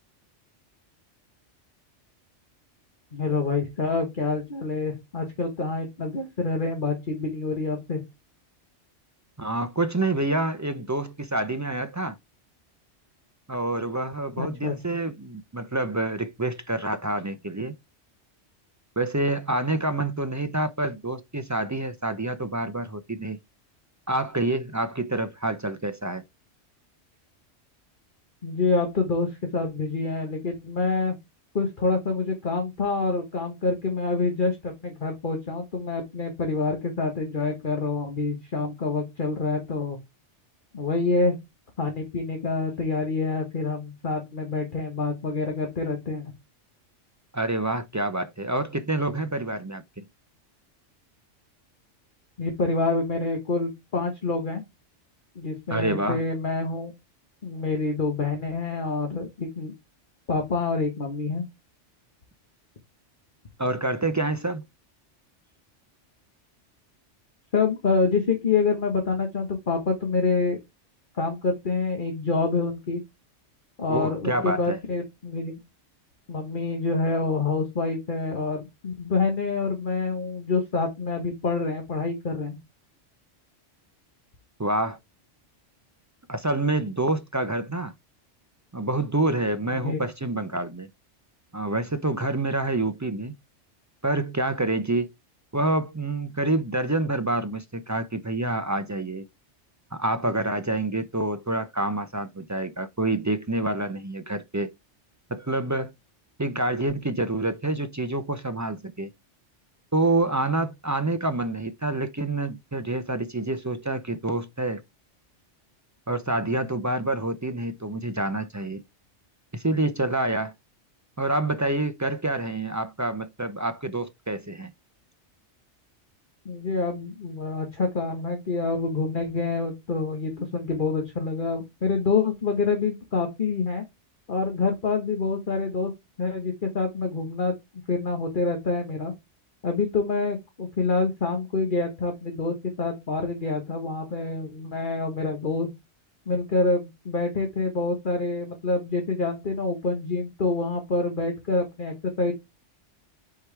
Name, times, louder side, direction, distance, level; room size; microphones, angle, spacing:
voice 1, 3.1-8.0 14.4-14.7 28.4-31.2 31.5-40.0 40.7-41.4 41.8-46.2 52.4-54.6 55.3-56.9 57.4-59.7 60.3-61.5 67.5-70.6 71.1-73.0 73.8-75.6 76.3-82.6 89.7-90.0 126.4-133.8 134.3-135.9 136.2-137.5 137.9-139.1 139.6-145.7 146.3-152.3, left 3 dB, 45° left, 1.4 m, -27 dB
voice 2, 9.4-12.2 13.5-17.7 19.0-23.4 24.1-26.2 47.3-50.0 55.7-56.2 63.6-64.6 73.9-74.8 84.6-85.0 86.3-87.9 88.7-90.9 91.5-93.4 94.0-95.1 95.5-99.3 99.9-104.7 105.3-105.9 106.4-109.1 109.9-114.8 116.1-118.8 119.5-120.5 121.2-124.7, right 2 dB, 25° right, 0.3 m, -27 dB
8.2 x 4.6 x 3.3 m
omnidirectional pair, 1.2 m